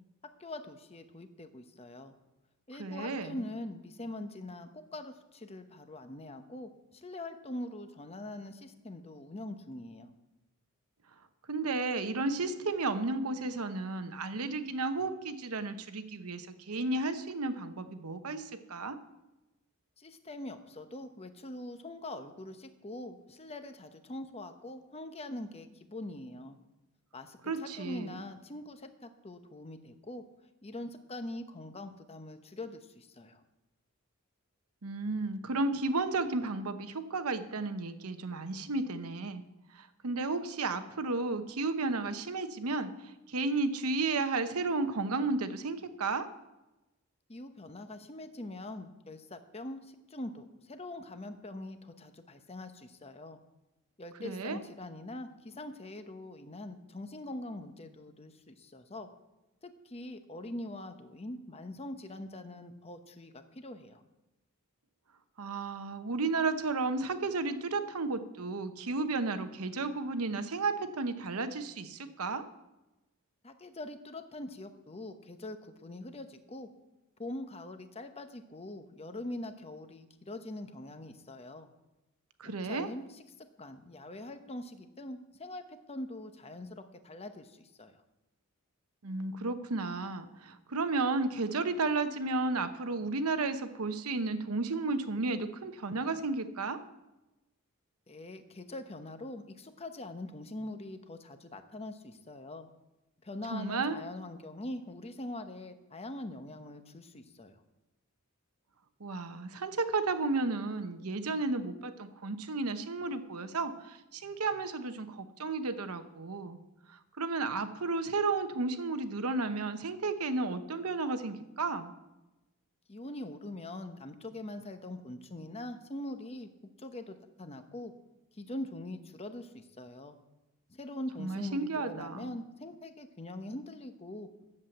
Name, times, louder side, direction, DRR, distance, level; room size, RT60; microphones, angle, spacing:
voice 1, 0.4-2.1 2.7-10.1 20.0-26.6 27.1-30.2 30.6-33.4 47.3-53.4 54.0-59.1 59.6-64.0 73.4-76.7 77.2-81.7 82.4-83.2 83.6-88.0 98.1-102.7 103.2-107.6 122.9-126.5 126.8-127.9 128.3-130.2 130.7-134.3, left 1 dB, 30° left, 8 dB, 0.9 m, -43 dB
voice 2, 2.8-3.4 11.5-19.0 27.4-28.2 34.8-39.4 39.7-46.3 54.2-54.6 65.4-72.4 82.4-82.9 89.0-96.8 103.5-104.0 109.0-116.6 116.9-121.9 131.2-132.3, right 3 dB, 80° right, 9 dB, 0.9 m, -33 dB
11.0 x 7.6 x 7.8 m, 1.0 s
head